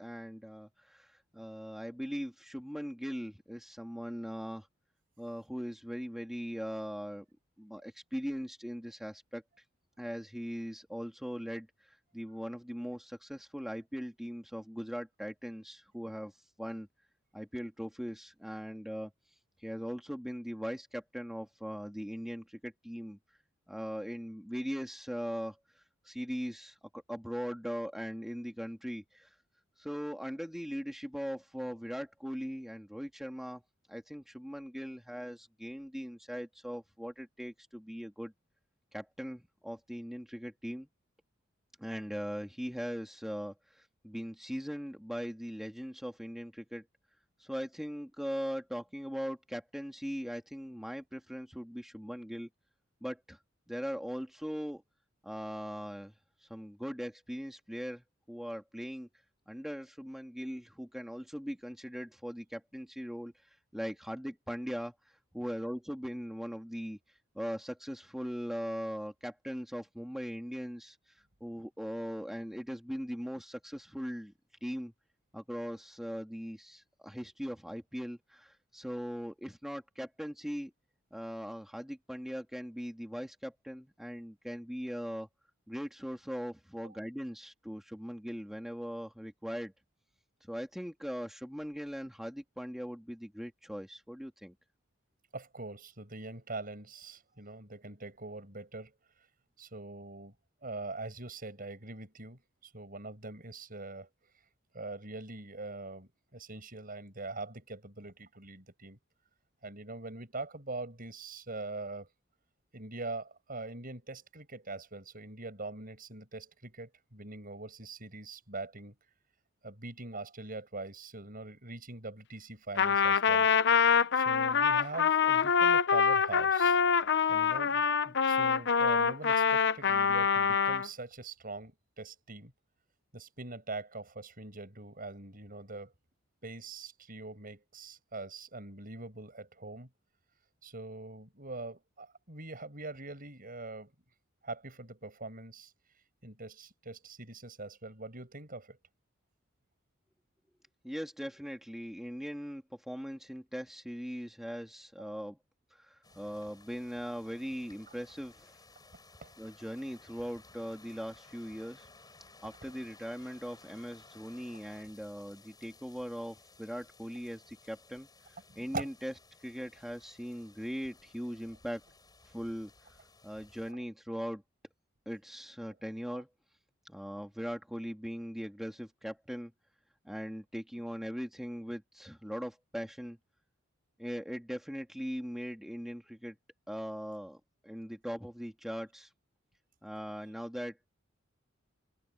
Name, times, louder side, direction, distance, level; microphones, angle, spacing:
voice 1, 0.0-4.7 5.2-7.2 7.6-9.4 10.0-16.3 16.6-16.9 17.3-19.1 19.6-23.2 23.7-29.3 29.8-33.6 33.9-38.3 38.9-40.9 41.8-46.9 47.4-52.5 53.0-53.4 53.7-54.8 55.2-56.1 56.5-59.1 59.5-63.3 63.7-64.9 65.3-67.0 67.3-71.0 71.4-74.3 74.6-74.9 75.3-80.7 81.1-85.3 85.7-89.7 90.5-94.5 150.8-155.4 155.7-158.5 159.4-161.9 162.4-168.1 168.6-169.1 169.4-171.8 172.3-172.7 173.2-174.4 175.1-176.3 176.9-179.5 180.0-183.2 184.0-186.3 186.7-189.1 189.8-190.9, equal, ahead, 2.9 m, -40 dB
voice 2, 95.3-98.9 99.6-100.3 100.6-104.1 104.7-109.0 109.6-112.1 112.7-119.0 119.6-123.5 124.1-126.8 127.3-132.5 133.1-135.9 136.4-139.9 140.6-143.9 144.4-145.7 146.2-148.8 155.0-155.1 157.9-158.0 158.9-159.3 162.6-162.7 168.6-168.9 175.7-175.8 176.1-176.2, right 3 dB, 45° right, 6.4 m, -43 dB
Trumpet, 122.8-130.9, left 6 dB, 60° left, 0.8 m, -25 dB
sound 1, 156.0-173.7, left 3 dB, 20° left, 6.4 m, -59 dB
head